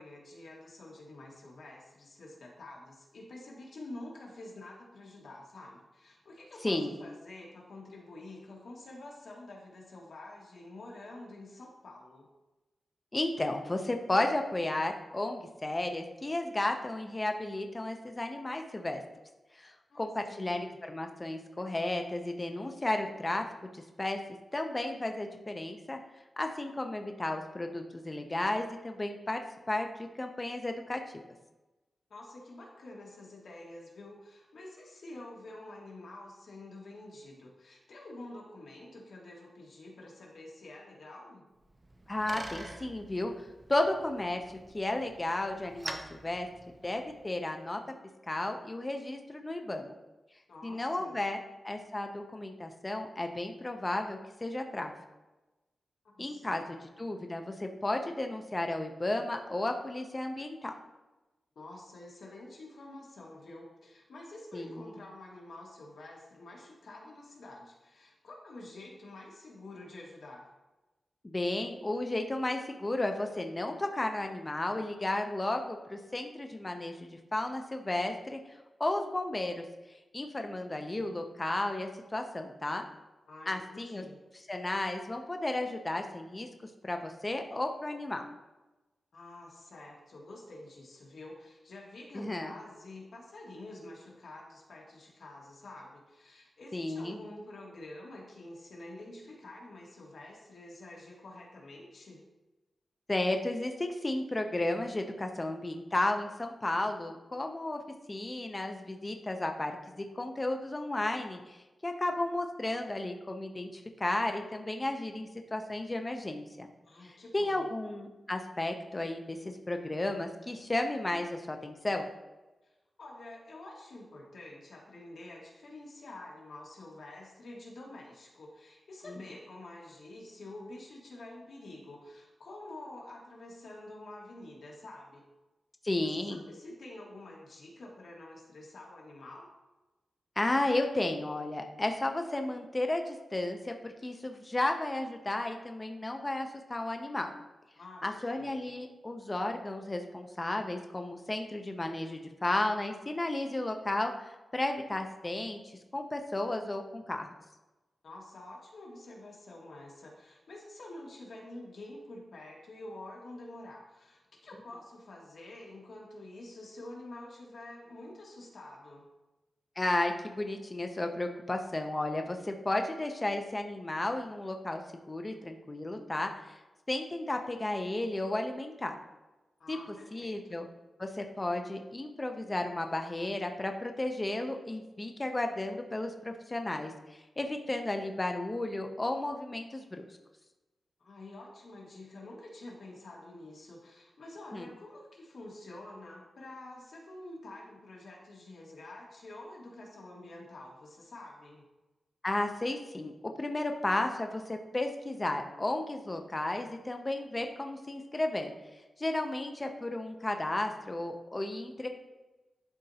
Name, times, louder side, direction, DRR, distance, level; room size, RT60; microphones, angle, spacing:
voice 1, 0.0-12.3 19.9-20.0 20.3-20.7 32.1-41.4 50.5-51.2 56.0-56.7 61.5-70.5 83.3-84.2 89.1-102.2 116.8-117.7 123.0-135.2 136.0-139.5 147.8-148.7 158.0-169.0 179.6-180.4 191.0-201.6, left 2 dB, 70° left, -2 dB, 1.6 m, -48 dB
voice 2, 13.1-19.0 19.6-23.4 23.7-24.2 24.5-26.0 26.4-29.4 29.7-31.0 42.1-46.5 46.8-47.8 48.3-49.9 50.6-51.4 51.6-54.9 56.2-60.7 64.5-64.9 71.2-78.4 78.8-79.6 80.1-82.8 83.5-84.0 84.5-86.5 86.8-88.2 92.1-92.5 96.7-97.2 103.1-107.8 108.1-116.7 117.0-119.4 119.7-122.1 129.1-129.2 135.8-136.4 140.4-147.3 148.0-155.6 155.9-157.3 169.8-174.8 175.1-176.6 176.9-179.0 179.7-179.8 180.1-180.7 181.0-190.1 194.5-194.7 202.2-203.1 203.4-208.5 209.0-211.9, left 2 dB, 20° left, 4 dB, 0.6 m, -33 dB
Bicycle, 41.6-47.3, right 2 dB, 25° right, 0.6 m, -46 dB
11.5 x 4.4 x 2.8 m, 1.1 s
wide cardioid pair, 150°, 0 cm